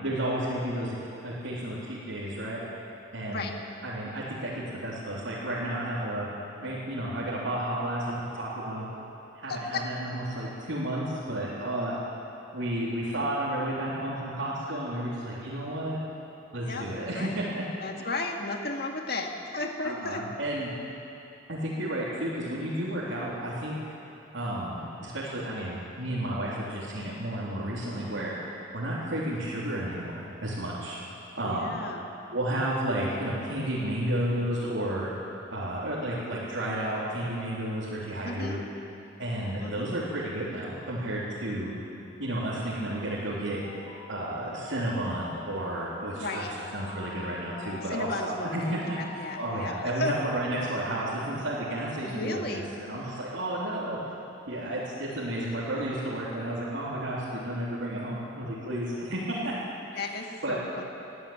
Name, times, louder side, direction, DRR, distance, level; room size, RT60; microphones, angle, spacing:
voice 1, 0.0-1.0 1.2-2.6 3.1-3.5 3.8-4.5 4.8-6.3 6.6-8.9 9.4-12.0 12.5-16.0 16.5-17.6 18.0-18.1 19.8-20.7 21.5-23.8 24.3-28.4 28.7-31.0 31.3-31.7 32.3-35.1 35.5-38.6 39.2-41.7 42.2-43.6 44.1-46.4 46.7-48.8 49.4-54.0 54.5-59.5 59.9-60.0 60.4-60.6, right 1 dB, 75° right, -9 dB, 3.6 m, -32 dB
voice 2, 9.5-9.8 16.7-17.3 17.8-20.2 31.4-32.0 38.2-38.6 39.6-39.9 46.2-46.5 47.8-50.2 52.0-52.7 59.9-60.8, left 2 dB, 50° left, 2 dB, 2.0 m, -34 dB
sound 1, 43.6-50.0, left 4 dB, 70° left, 2.7 m, -44 dB
21.5 x 14.0 x 8.8 m, 2.8 s
head